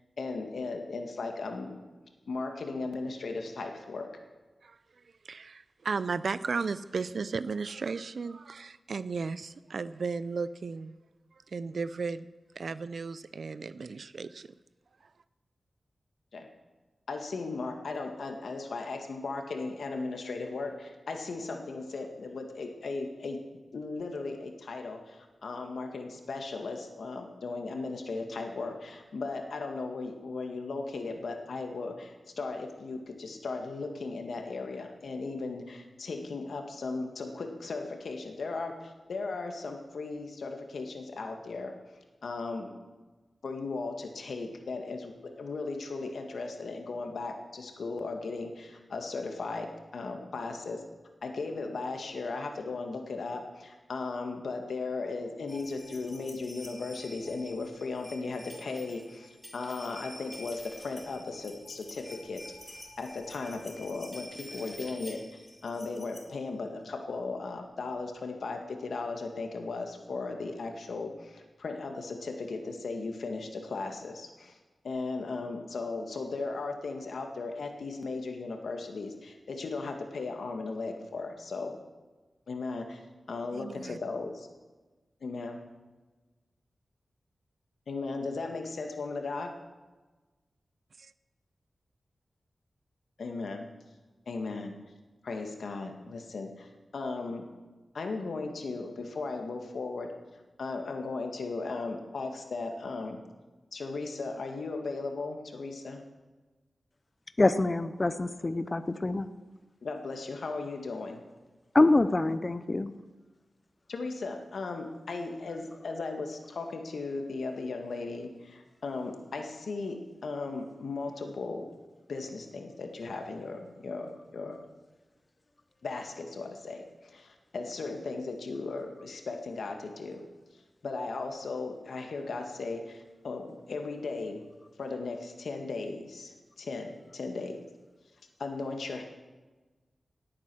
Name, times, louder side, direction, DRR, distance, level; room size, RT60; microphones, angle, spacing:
voice 1, 0.2-1.8 2.3-4.1 16.3-16.5 17.1-23.4 23.7-41.7 42.2-42.9 43.4-50.8 51.2-74.6 74.8-81.8 82.5-83.0 83.3-84.5 85.2-85.6 87.9-89.5 93.2-93.7 94.2-94.7 95.2-97.5 97.9-100.1 100.6-103.2 103.7-106.0 109.8-111.2 113.9-121.7 122.1-124.6 125.8-130.2 130.8-134.4 134.8-137.6 138.4-139.0, left 3 dB, 80° left, 4 dB, 1.8 m, -37 dB
voice 2, 5.3-10.9 11.5-12.2 12.6-14.5 83.5-84.0 91.0-91.1, right 4 dB, 65° right, 15 dB, 0.5 m, -35 dB
sound 1, 55.5-66.3 67.3-67.4 67.6-67.7, left 1 dB, 10° left, 3.3 m, -49 dB
voice 3, 107.4-109.3 111.7-112.9, left 2 dB, 30° left, 12 dB, 0.6 m, -25 dB
18.5 x 8.7 x 6.2 m, 1.2 s
wide cardioid pair, 95°, 0 cm